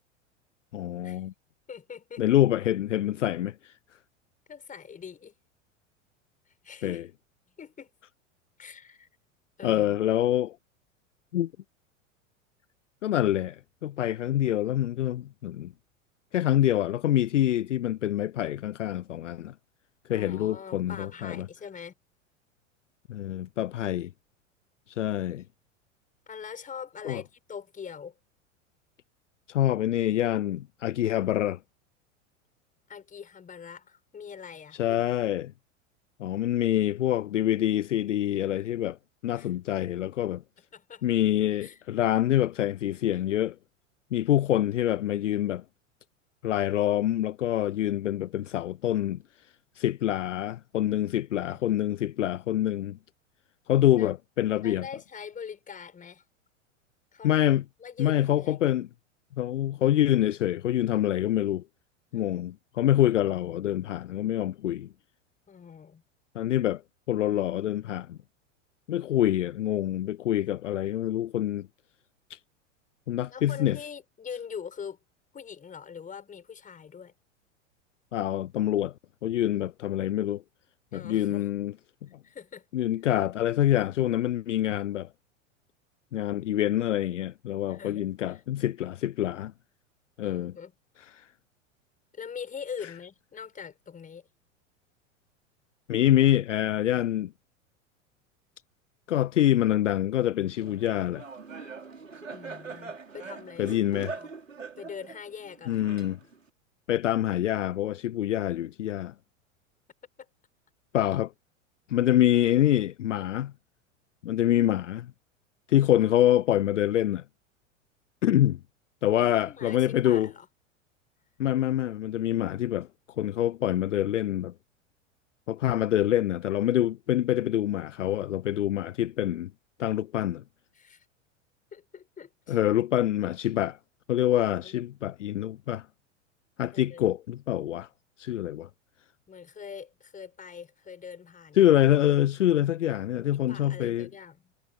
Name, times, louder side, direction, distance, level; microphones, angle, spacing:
voice 1, 0.7-1.3 2.2-3.7 6.8-7.0 9.6-10.6 11.3-11.5 13.0-15.7 16.3-19.5 20.1-21.5 23.1-24.1 24.9-25.4 27.0-27.2 29.5-31.6 34.8-35.5 36.2-39.0 39.2-40.4 41.0-43.6 44.1-45.6 46.4-49.2 49.8-53.0 53.7-54.8 57.2-57.6 58.0-58.9 59.4-61.6 62.1-64.9 66.3-66.8 67.1-68.2 68.9-71.7 72.3-72.4 73.1-73.8 78.1-78.9 79.2-80.4 80.9-81.7 82.7-85.1 86.1-89.5 90.2-90.5 91.1-91.3 95.9-97.3 99.1-101.2 103.6-104.1 105.7-106.2 106.9-109.1 110.9-111.3 111.9-113.5 114.2-115.1 115.7-117.2 118.2-118.6 119.0-120.3 121.4-122.9 123.2-124.5 125.5-129.5 129.8-130.4 132.5-133.8 134.1-135.9 136.6-137.9 138.2-138.7 141.6-144.1, left 12 dB, 70° left, 0.6 m, -26 dB
voice 2, 1.7-2.2 4.5-5.3 6.6-7.0 7.6-7.9 8.6-9.1 9.6-10.0 20.1-21.9 26.3-28.2 32.9-35.2 39.3-39.5 40.7-41.1 41.6-41.8 51.3-51.6 54.0-54.1 54.6-56.2 57.1-57.3 57.8-58.6 62.1-62.5 65.5-66.0 73.3-75.0 75.3-77.1 80.9-81.5 82.2-82.6 83.0-83.2 87.7-88.0 88.3-88.4 90.2-90.7 92.1-94.3 102.3-104.3 104.8-105.9 110.2-110.3 116.0-116.1 119.1-120.5 130.7-131.0 131.7-132.6 134.5-134.7 136.7-137.0 139.3-141.7 143.3-144.5, left 7 dB, 20° left, 6.4 m, -43 dB
Laughter, 100.6-106.5, right 4 dB, 80° right, 6.1 m, -42 dB
figure-of-eight pair, 90°, 38 cm